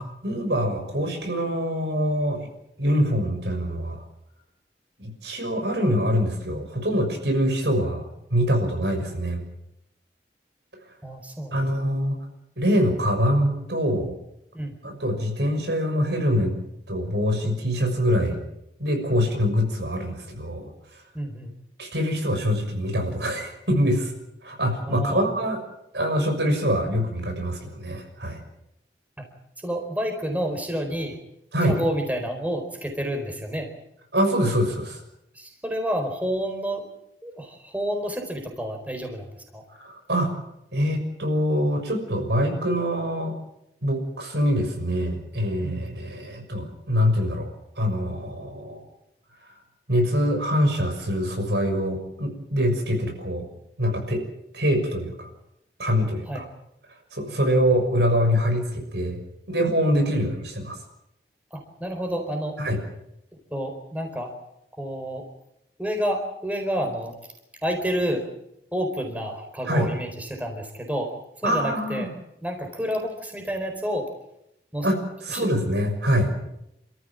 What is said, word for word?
ウーバーは公式のユニフォームみたいなのは、一応あるにはあるんですけど、ほとんど着てる人は見たことないですね。あ、そうなあんだ。のー例のカバンと、うん。あと自転車用のヘルメット、帽子、T シャツぐらいで公式のグッズはあるんですけど、うんうん。着てる人は正直見たことないんです。あ、まあ、カバンあは、あの、背負ってる人はよく見かけますけどね。はい。あ、そのバイクの後ろにはい。カゴみたいなのをつけてるんですよね。あ、そうです、そうです、そうです。それはあの保温の、保温の設備とかは大丈夫なんですか？あ、えっと、ちょっとバイクのボックスにですね、えっと、なんて言うんだろう。あの、熱反射する素材を、でつけてる、こう、なんかテ、テープというか、紙というか、はい。そ、それを裏側に貼り付けて、で、保温できるようにしてます。あ、なるほど。あの、はい。えっと、なんか、こう、上が、上が、あの、開いてるオープンなカゴをイメーはい。ジしてたんですけど、そうじゃなくあて、なんかクーラーボックスみたいなやつをのあ、す、あ、そうですね。はい。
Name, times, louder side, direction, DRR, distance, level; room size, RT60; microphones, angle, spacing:
voice 1, 0.0-2.5 2.8-4.0 5.0-8.0 8.3-9.4 11.5-12.2 12.6-14.1 14.8-16.5 16.9-18.4 18.8-21.0 21.8-24.1 24.4-25.6 25.9-28.4 31.5-31.8 34.1-35.0 39.8-40.4 40.7-43.3 43.8-47.5 47.8-48.8 49.4-49.5 49.9-53.5 53.8-54.3 54.5-55.3 55.8-56.4 57.1-59.2 59.5-60.8 62.6-62.8 69.7-69.9 71.4-72.1 74.8-76.3, equal, 80° right, 4 dB, 6.3 m, -24 dB
voice 2, 11.0-11.5 14.5-14.7 19.1-19.3 21.1-21.5 24.9-25.3 29.2-29.3 29.6-31.1 31.7-33.7 35.3-36.9 37.2-39.3 39.5-39.6 45.6-45.9 56.3-56.5 61.5-62.6 63.5-64.3 64.7-65.3 65.8-67.2 67.6-68.3 68.7-72.1 72.4-74.1 74.7-74.9 75.3-75.5, equal, 10° right, 3 dB, 4.4 m, -29 dB
29.0 x 14.0 x 9.0 m, 0.82 s
head